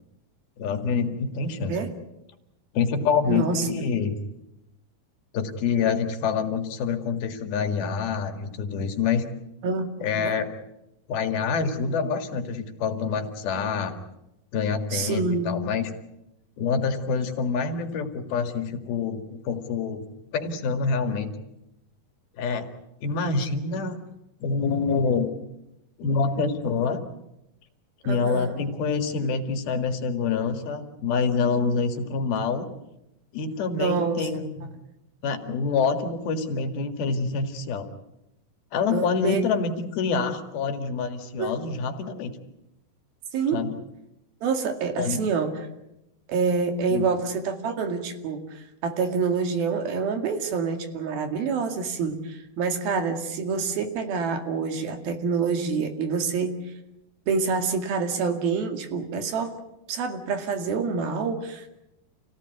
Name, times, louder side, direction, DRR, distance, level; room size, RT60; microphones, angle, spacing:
voice 1, 0.6-1.8 2.7-4.1 5.3-9.2 10.0-10.5 11.1-14.0 14.5-15.8 16.6-20.0 20.3-21.3 22.4-22.7 23.0-24.0 24.4-25.3 26.0-27.0 28.0-32.7 33.3-34.7 35.2-37.9 38.7-42.4 43.5-43.8 45.0-45.2 46.9-47.1, left 5 dB, 80° left, 6 dB, 3.9 m, -26 dB
voice 2, 3.3-3.6 9.6-10.4 14.9-15.5 28.0-28.6 33.8-34.3 38.9-39.5 41.4-41.8 43.3-43.6 44.4-45.6 46.3-56.6 57.3-59.5 59.9-61.7, right 5 dB, 80° right, 6 dB, 4.1 m, -27 dB
28.0 x 17.0 x 9.2 m, 0.89 s
omnidirectional pair, 4.3 m